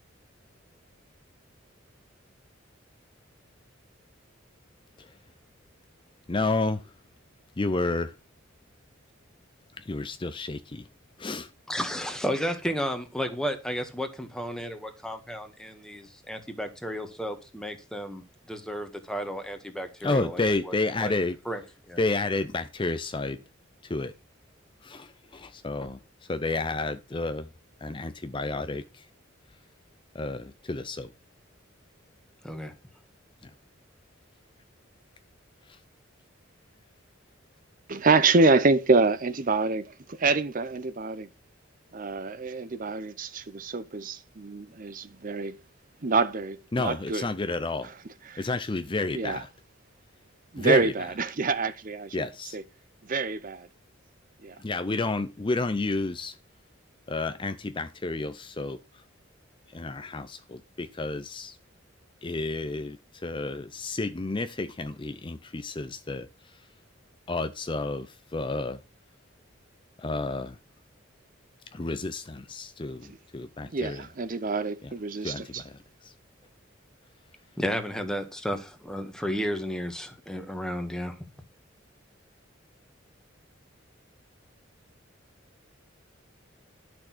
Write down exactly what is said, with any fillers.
No, you were you were still shaky. I was asking, um, like, what I guess what component or what compound in these antibacterial soaps makes them deserve the title antibacterial? Oh, like, they what, they what added yeah. they added bactericide to it. So so they add uh, an antibiotic uh, to the soap. Okay. Actually, I think uh, antibiotic adding antibiotic uh, antibiotics to the soap is is very not very no, not it's good. Not good at all. It's actually very yeah. bad. Very, very bad. bad. Yeah, actually, I should yes. say very bad. Yeah. Yeah, we don't we don't use uh, antibacterial soap in our household because it uh, significantly increases the odds of uh, uh, resistance to, to bacteria. Yeah, antibiotic yeah, resistance. To antibiotics. Yeah, I haven't had that stuff uh, for years and years around, yeah.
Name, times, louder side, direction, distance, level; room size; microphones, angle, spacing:
voice 1, 6.3-6.8 7.6-8.1 9.8-10.9 11.2-11.5 20.0-21.4 22.0-23.4 23.9-24.1 24.8-26.0 26.3-27.5 27.8-29.0 30.1-31.1 46.7-47.9 48.4-49.5 50.6-50.9 52.1-52.6 54.6-56.4 57.1-58.8 59.7-61.6 62.2-63.0 63.2-66.3 67.3-68.8 70.0-70.6 71.7-74.0 75.2-76.1, left 2 dB, 25° left, 0.5 m, -30 dB
voice 2, 11.7-18.2 18.5-20.7 21.0-21.1 21.5-21.6 21.9-22.0 32.4-32.7 77.6-81.2, equal, 5° left, 1.7 m, -33 dB
voice 3, 37.9-41.3 41.9-45.6 46.0-47.3 47.8-47.9 48.3-48.5 49.1-49.4 50.5-52.2 52.5-52.6 53.1-53.7 54.4-54.5 73.1-73.2 73.7-75.6, right 3 dB, 45° right, 0.7 m, -26 dB
11.5 x 6.4 x 6.1 m
head